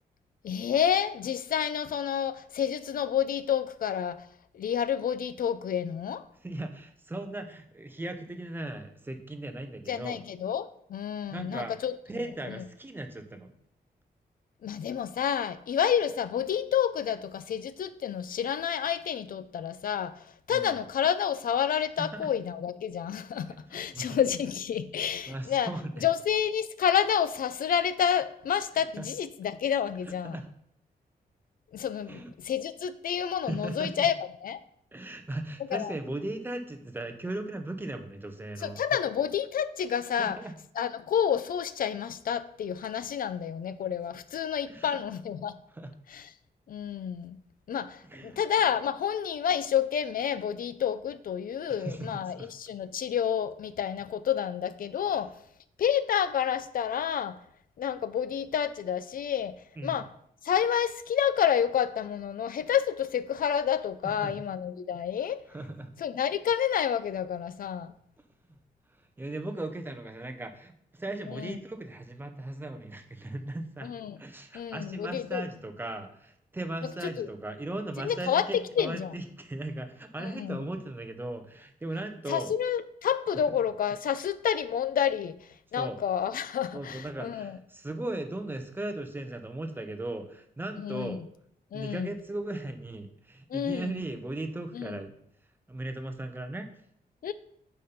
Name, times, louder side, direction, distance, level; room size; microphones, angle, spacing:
voice 1, 0.4-4.3 4.5-6.2 9.9-12.6 14.6-20.2 20.5-25.7 26.0-30.4 31.7-34.1 34.4-34.6 35.7-35.9 38.6-40.4 40.8-45.6 46.1-46.3 46.7-47.4 47.7-55.3 55.8-57.4 57.8-59.5 59.8-60.1 60.4-65.4 66.0-67.9 71.3-71.6 73.8-74.2 74.5-75.5 76.8-77.3 78.0-78.5 78.8-79.2 80.2-80.7 82.3-85.4 85.7-87.6 90.8-91.2 91.7-92.1 93.5-94.0 94.7-95.0 97.2-97.3, left 8 dB, 60° left, 0.4 m, -29 dB
voice 2, 6.4-10.2 11.3-11.7 12.1-13.5 20.5-20.7 22.0-22.3 23.7-24.2 25.3-26.1 29.0-29.1 30.3-30.5 32.1-32.3 33.5-34.1 34.9-38.8 40.2-40.5 44.7-45.0 45.7-45.9 48.1-48.4 51.8-52.0 52.3-52.5 59.8-60.0 64.0-64.4 65.5-65.9 68.5-68.6 69.2-73.9 74.2-82.5 85.8-86.0 86.7-91.2 91.7-95.2 95.7-96.7, right 2 dB, 15° right, 0.7 m, -37 dB
5.4 x 4.2 x 5.0 m
wide cardioid pair, 135°, 16 cm